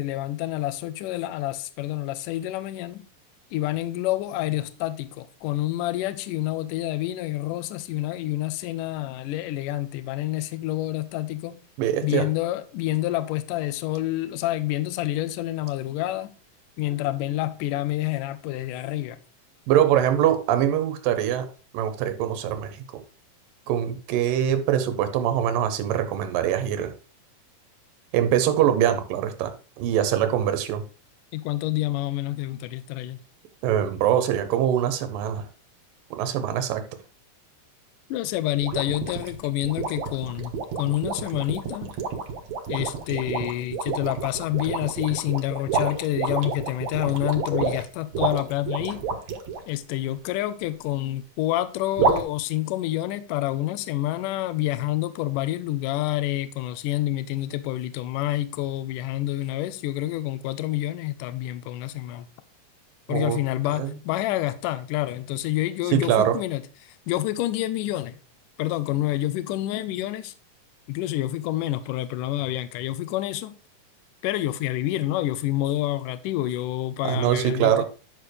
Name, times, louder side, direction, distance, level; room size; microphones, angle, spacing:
voice 1, 0.0-3.0 3.5-11.6 12.0-16.3 16.8-19.2 31.3-33.2 38.1-41.9 42.7-49.0 49.7-62.3 63.1-68.2 68.6-70.3 70.9-73.5 74.2-77.8, left 15 dB, 80° left, 2.2 m, -28 dB
voice 2, 11.8-12.2 19.7-21.5 21.7-22.8 23.7-26.9 28.1-29.5 29.8-30.8 33.6-35.5 36.1-36.8 63.1-63.4 63.8-63.9 65.9-66.4 77.1-77.8, right 10 dB, 90° right, 2.6 m, -23 dB
sound 1, 38.6-49.6 52.0-52.2, right 5 dB, 65° right, 2.3 m, -29 dB
10.5 x 6.5 x 3.2 m
omnidirectional pair, 3.9 m